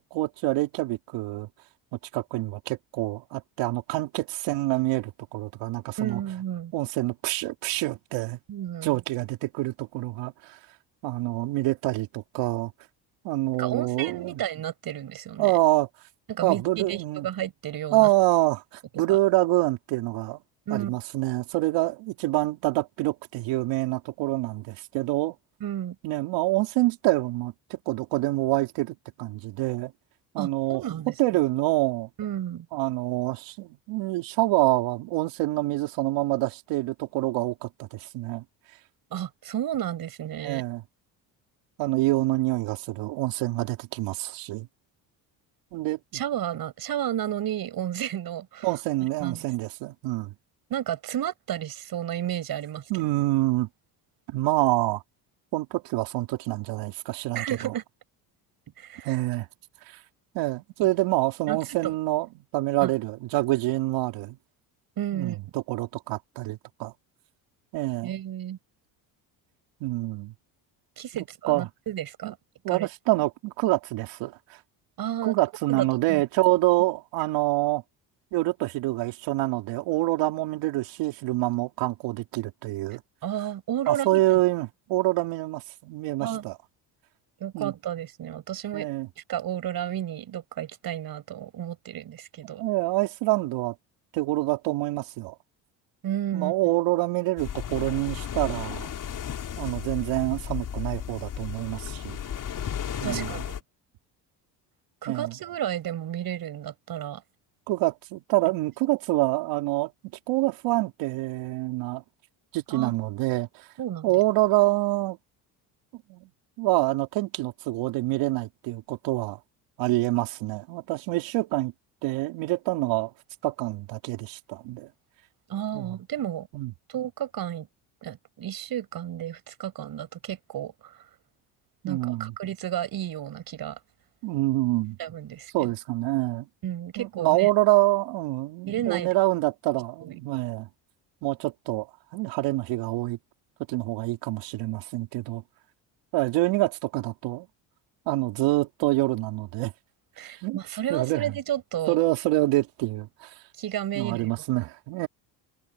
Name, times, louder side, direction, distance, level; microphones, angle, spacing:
voice 1, 0.0-1.5 2.1-6.2 6.7-8.4 8.8-10.6 11.0-12.7 13.2-14.4 15.4-15.9 16.4-17.3 17.9-20.4 20.7-25.3 26.0-29.9 30.3-30.8 31.2-32.1 32.7-38.4 40.4-40.8 41.8-44.7 45.7-46.2 48.6-50.3 52.9-53.7 54.3-55.0 55.5-57.8 59.0-59.5 59.9-60.0 60.3-62.3 62.5-64.4 65.1-66.9 67.7-68.1 69.8-70.3 71.1-71.7 72.2-72.3 72.6-74.6 75.2-77.8 78.3-83.0 83.9-86.5 87.5-87.7 88.7-89.1 92.6-93.7 94.1-95.3 96.3-98.9 99.6-102.2 103.0-103.5 105.1-105.3 107.7-109.9 110.3-112.0 112.5-113.6 114.0-115.2 115.9-116.3 116.6-119.4 119.8-121.7 122.0-123.1 123.4-124.9 125.7-126.0 126.5-126.7 131.8-132.3 134.2-135.0 135.5-136.5 137.0-140.7 141.2-141.9 142.1-143.2 143.7-145.4 146.1-147.5 148.1-149.7 150.2-150.6 150.9-151.4 151.9-153.3 153.9-155.1, right 19 dB, 80° right, 4.3 m, -26 dB
voice 2, 6.0-6.7 8.5-9.0 13.5-15.5 16.3-18.1 18.9-19.2 20.7-21.0 25.6-26.0 30.4-31.1 32.2-32.7 39.1-40.6 46.1-48.7 49.2-49.4 50.7-53.0 57.4-57.8 58.8-59.2 61.5-61.9 62.8-62.9 65.0-65.4 68.0-68.6 71.0-72.4 72.7-72.9 75.0-75.4 75.7-76.2 83.2-84.2 86.2-86.5 87.4-88.9 89.2-92.6 96.0-96.5 103.0-103.6 105.0-107.2 112.7-112.9 113.8-114.1 125.5-126.5 126.9-127.7 128.0-130.9 131.8-133.8 135.0-135.7 136.6-137.5 138.7-139.1 140.0-140.1 150.2-152.0 153.6-154.7, right 11 dB, 55° right, 7.1 m, -32 dB
sound 1, 97.4-103.6, left 9 dB, 45° left, 4.0 m, -34 dB
cardioid pair, 100°, 43 cm